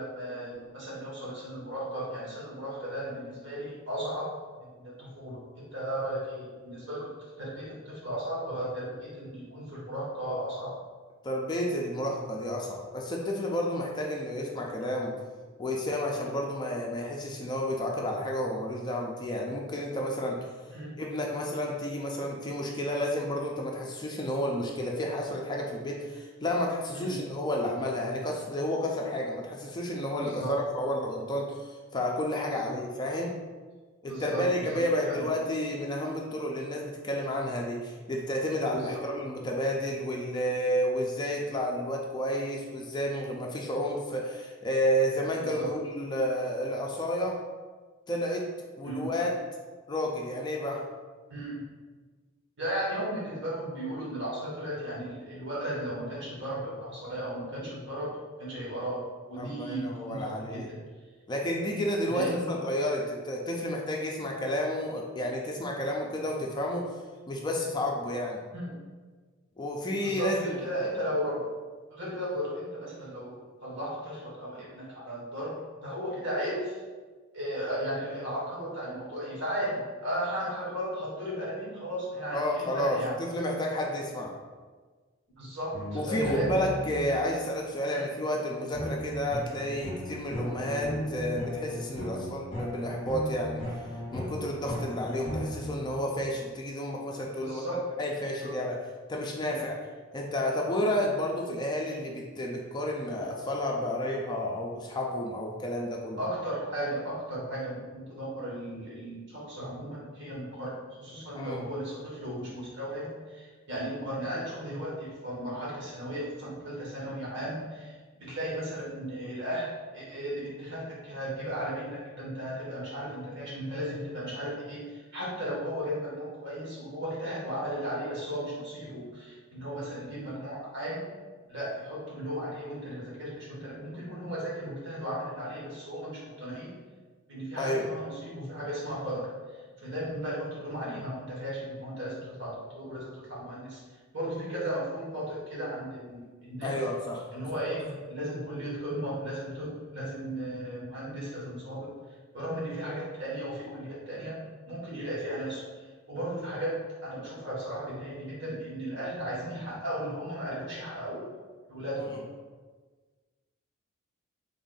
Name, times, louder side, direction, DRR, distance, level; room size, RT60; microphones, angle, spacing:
voice 1, 0.0-4.3 4.6-7.1 7.4-10.7 20.7-20.9 26.9-27.1 30.1-30.6 32.6-32.8 34.1-35.3 38.6-39.0 45.4-45.7 48.8-49.1 51.3-51.6 52.6-59.0 59.3-60.8 62.1-62.6 68.5-68.8 70.0-71.4 71.9-75.6 75.8-76.8 77.3-83.1 85.4-87.0 87.8-88.0 92.1-92.3 95.0-95.1 97.4-97.8 98.4-98.5 99.4-99.5 106.2-131.1 131.5-136.7 137.3-143.8 144.1-146.8 147.3-151.9 152.3-154.4 154.7-161.3 161.7-162.1, right 1 dB, 60° right, -6 dB, 1.4 m, -35 dB
voice 2, 11.2-15.1 15.6-20.4 21.0-33.4 34.0-47.4 48.1-48.5 48.8-49.3 49.9-50.8 59.4-60.7 61.3-66.8 67.3-68.4 69.6-70.6 82.3-84.3 85.9-93.8 94.1-98.8 99.1-99.8 100.1-106.2 111.3-111.6 137.6-137.9 146.6-147.2 147.5-147.6, left 1 dB, 20° left, -1 dB, 0.4 m, -31 dB
sound 1, 85.7-87.4 88.7-96.5, equal, 35° left, 1.2 m, -36 dB
3.5 x 2.5 x 3.8 m, 1.4 s
head